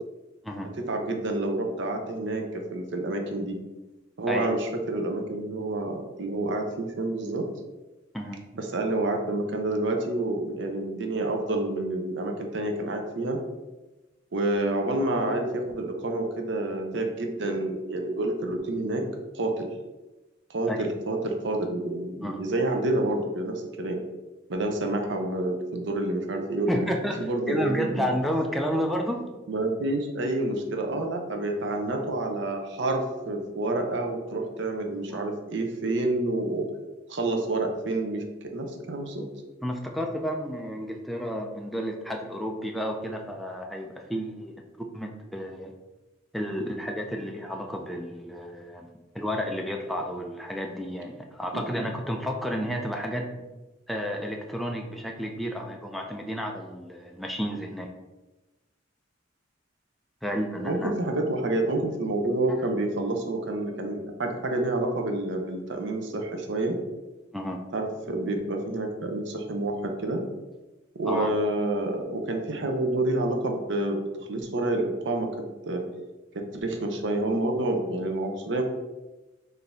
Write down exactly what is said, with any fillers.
اهم. هتتعب جدًا لو رُحت قعدت هناك في ال في الأماكن دي. هو أنا أيوه. مش فاكر الأماكن اللي هو اللي هو قاعد فيه فين بالضبط، اهم. بس قال لي هو قاعد في المكان ده دلوقتي ويعني الدنيا أفضل من الأماكن التانية كان قاعد فيها، وعقبال ما عرف ياخد الإقامة وكده تعب جدًا، يعني بيقول لك الروتين هناك قاتل، قاتل، أكيد. قاتل، قاتل، إمم. زي عندنا برضه كده نفس الكلام، مدام سماحة واللي في الدور اللي مش عارف إيه والحاجات دي برضه إيه ده بجد بي عندهم الكلام ده برضه؟ ما فيش أي مشكلة، آه لأ بيتعنتوا على حرف في ورقة وتروح تعمل مش عارف إيه فين وتخلّص ورق فين، مش ك نفس الكلام بالضبط. أنا افتكرت بقى إن إنجلترا من دول الاتحاد الأوروبي بقى وكده، فهيبقى في improvement في ال الحاجات اللي ليها علاقة بال الورق اللي بيطلع أو الحاجات دي يعني. أعتقد أنا كنت مفكّر إن هي هتبقى حاجات آآ إلكترونيك بشكل كبير أو هيبقوا معتمدين على ال الmachines هناك. غريبة ده ممكن في حاجات وحاجات، ممكن في الموضوع اللي هو كان بيخلّصه كان كان حاجة حاجة ليها علاقة بال بالتأمين الصحي شوية، اهم. تعرف بيبقى في هناك تأمين صحي موحّد كده، و آه. وكان في حاجة برضه ليها علاقة ب بتخليص ورق الإقامة كانت كانت رخمة شوية، هم برضه يعني العنصرية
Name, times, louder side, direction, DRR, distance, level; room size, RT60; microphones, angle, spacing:
voice 1, 0.8-3.6 4.2-7.4 8.5-13.4 14.3-19.0 19.3-19.7 20.5-24.0 24.5-26.7 27.2-28.1 29.5-36.7 37.1-39.3 51.5-51.6 60.6-66.8 67.7-70.2 70.9-75.3 75.7-75.8 76.3-78.6, right 2 dB, 65° right, 3 dB, 0.6 m, -28 dB
voice 2, 26.7-27.2 27.5-29.2 35.1-35.3 39.6-45.7 46.3-48.9 49.1-53.2 53.9-57.9 60.2-60.9 67.3-67.6 71.0-71.3, equal, ahead, 1 dB, 0.3 m, -31 dB
4.1 x 2.7 x 3.4 m, 1.1 s
head